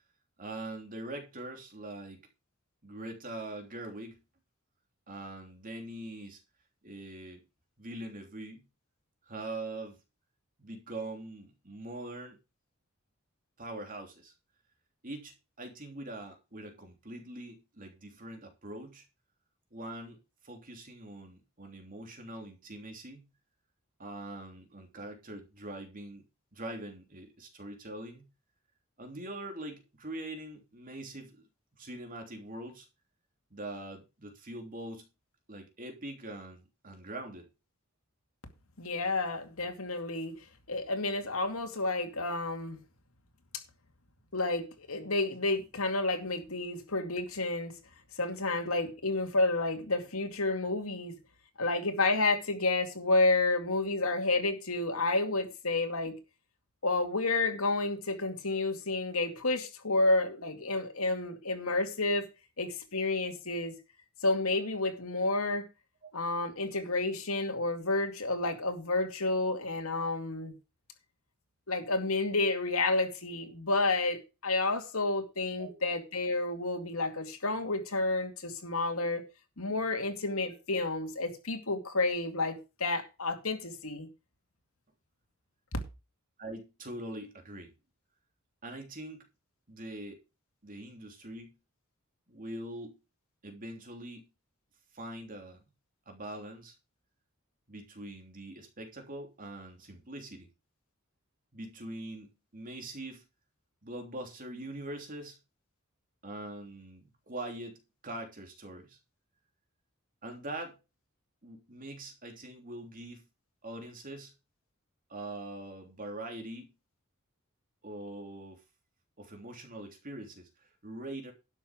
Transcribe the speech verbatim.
And directors like Greta Gerwig and Denis uh, Villeneuve have become modern powerhouses. Each, I think, with a with a completely like different approach. One focusing on on emotional intimacy and on character driving driven uh, storytelling, and the other like creating massive cinematic worlds that that feel both like epic and and grounded. Yeah, definitely. I I mean, it's almost like um like it- they they kind of like make these predictions sometimes, like even for like the future movies. Like if I had to guess where movies are headed to, I would say like, well, we're going to continue seeing a push toward like Im- Im- immersive experiences. So maybe with more um, integration or virtual, like a virtual and um, like amended reality. But I also think that there will be like a strong return to smaller, more intimate films as people crave like that authenticity. I totally agree, and I think the the industry will eventually find a, a balance between the spectacle and simplicity, between massive blockbuster universes and quiet character stories. And that mix, I think, will give audiences a variety of, of emotional experiences rather,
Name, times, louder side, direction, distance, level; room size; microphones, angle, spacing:
voice 1, 0.4-2.2 2.8-4.2 5.1-6.4 6.8-7.4 7.8-8.6 9.2-10.0 10.6-12.4 13.6-14.3 15.0-19.0 19.7-20.2 20.4-23.3 24.0-26.2 26.5-28.2 29.0-31.4 31.8-32.9 33.5-35.1 35.5-36.6 36.8-37.5 75.6-75.7 86.4-87.7 88.6-89.3 89.7-90.2 90.6-91.6 92.3-93.0 93.4-94.2 94.9-95.6 96.1-96.7 97.7-100.5 101.5-103.2 103.8-105.4 106.2-109.0 110.2-110.8 111.4-113.2 113.6-114.3 115.1-116.7 117.8-118.6 119.2-121.3, right 1 dB, 40° right, 3.2 m, -43 dB
voice 2, 38.8-40.3 40.7-42.8 44.3-47.7 48.2-51.2 51.6-56.2 56.8-62.3 62.6-63.8 64.2-65.7 66.1-70.5 71.7-79.2 79.6-84.1, left 2 dB, 75° left, 2.5 m, -30 dB
11.5 x 7.1 x 5.2 m
head